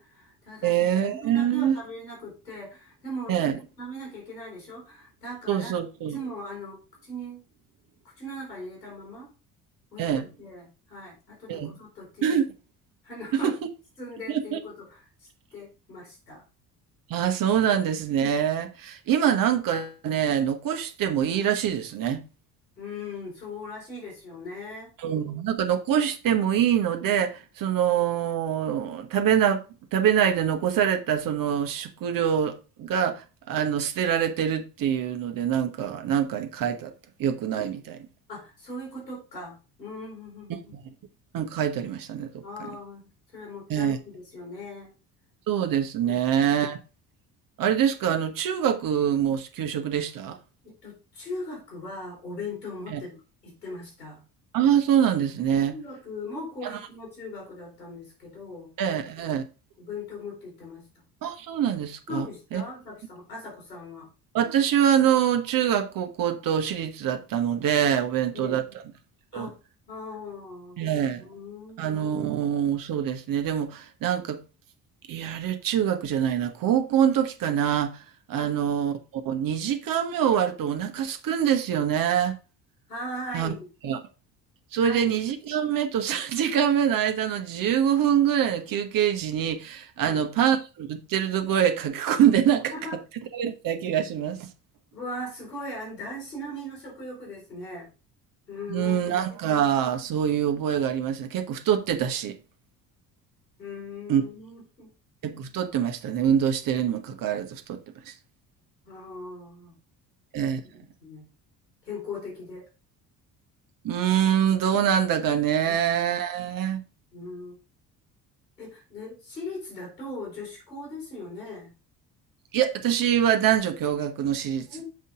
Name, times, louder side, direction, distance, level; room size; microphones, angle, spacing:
voice 1, 0.0-5.7 6.1-7.4 8.2-9.3 9.9-12.3 13.0-13.5 14.0-16.4 22.8-24.9 38.3-40.7 42.4-44.9 46.0-46.3 50.6-54.2 55.7-58.7 59.2-59.4 59.8-60.8 62.1-64.1 68.3-68.7 69.3-69.5 69.9-70.9 71.2-71.9 78.3-78.6 82.9-83.7 84.8-85.0 89.9-90.2 92.7-93.0 94.9-97.9 98.5-99.0 99.3-99.4 103.6-104.9 108.8-109.7 110.6-111.3 111.8-112.6 115.6-115.8 117.1-117.6 118.6-121.7 124.7-124.9, left 1 dB, 80° left, 3.3 m, -39 dB
voice 2, 0.6-1.8 3.3-3.6 5.5-6.2 10.0-10.3 11.5-11.7 12.2-12.5 13.4-13.5 14.3-14.6 17.1-22.2 25.0-29.6 29.9-36.9 37.2-37.8 41.3-42.4 43.7-44.0 45.5-46.8 47.6-50.4 52.9-53.0 54.5-55.8 56.6-56.8 58.8-59.4 61.2-62.6 64.3-68.6 69.3-69.5 70.8-71.2 71.8-74.4 75.1-78.0 78.3-79.0 79.2-82.4 83.3-83.5 83.8-84.0 84.7-92.7 93.3-94.5 98.7-102.4 104.1-104.2 105.2-107.8 108.1-108.2 110.3-110.6 113.8-116.8 122.5-124.7, right 9 dB, 45° right, 1.2 m, -25 dB
7.7 x 5.5 x 3.7 m
figure-of-eight pair, 50°, 48 cm